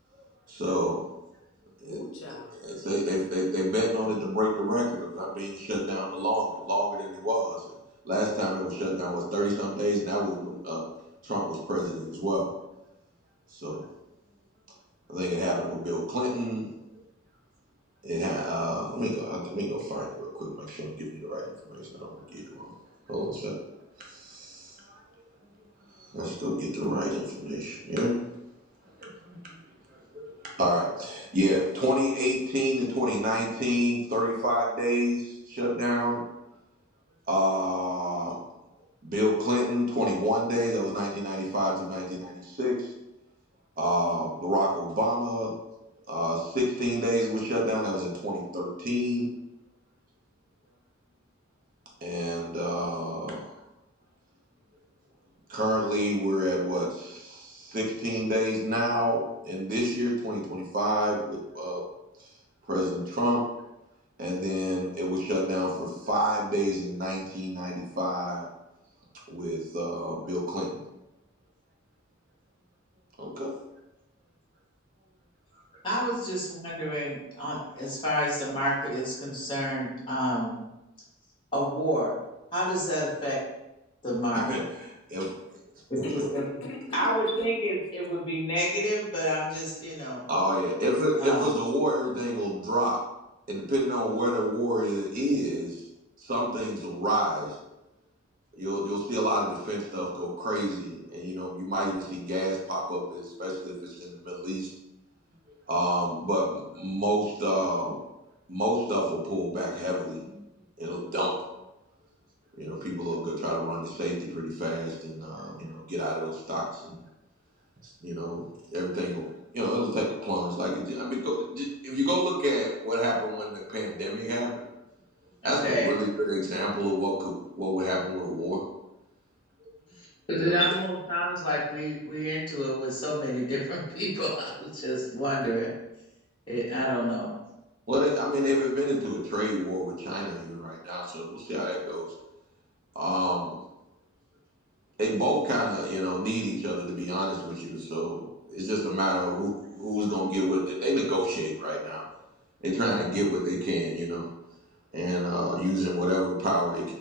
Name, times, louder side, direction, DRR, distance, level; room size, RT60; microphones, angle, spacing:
voice 1, 0.5-1.0 1.9-2.0 2.6-7.6 8.1-10.8 11.2-12.5 13.6-13.8 15.1-16.6 18.0-21.4 21.7-22.7 23.1-23.5 26.1-28.2 30.1-30.2 30.6-35.2 35.5-36.2 37.3-38.4 39.0-42.3 42.6-42.8 43.8-45.5 46.1-49.3 52.0-53.4 55.5-57.2 57.7-61.8 62.7-63.4 64.2-68.4 69.3-70.7 73.2-73.5 84.5-84.6 85.1-85.3 86.0-86.3 90.3-93.0 93.5-95.7 96.3-97.5 98.6-103.7 104.2-104.7 105.7-108.0 108.5-110.4 110.8-111.3 112.6-116.9 118.0-118.4 118.7-119.2 119.5-124.6 125.4-128.6 130.3-130.6 137.9-142.1 143.0-143.5 145.0-148.2 148.5-152.0 152.6-154.2 154.9-156.9, equal, 45° right, -2 dB, 0.6 m, -28 dB
voice 2, 1.8-2.8 86.0-87.1 87.4-87.5, left 2 dB, 70° left, -1 dB, 0.6 m, -39 dB
voice 3, 75.8-80.6 81.5-82.2 82.5-83.4 84.0-84.4 85.9-86.4 86.9-90.2 91.2-91.4 125.4-125.9 130.3-135.7 136.5-137.3 152.8-153.1, equal, 25° left, -7 dB, 1.0 m, -29 dB
3.6 x 2.1 x 2.7 m, 0.92 s
head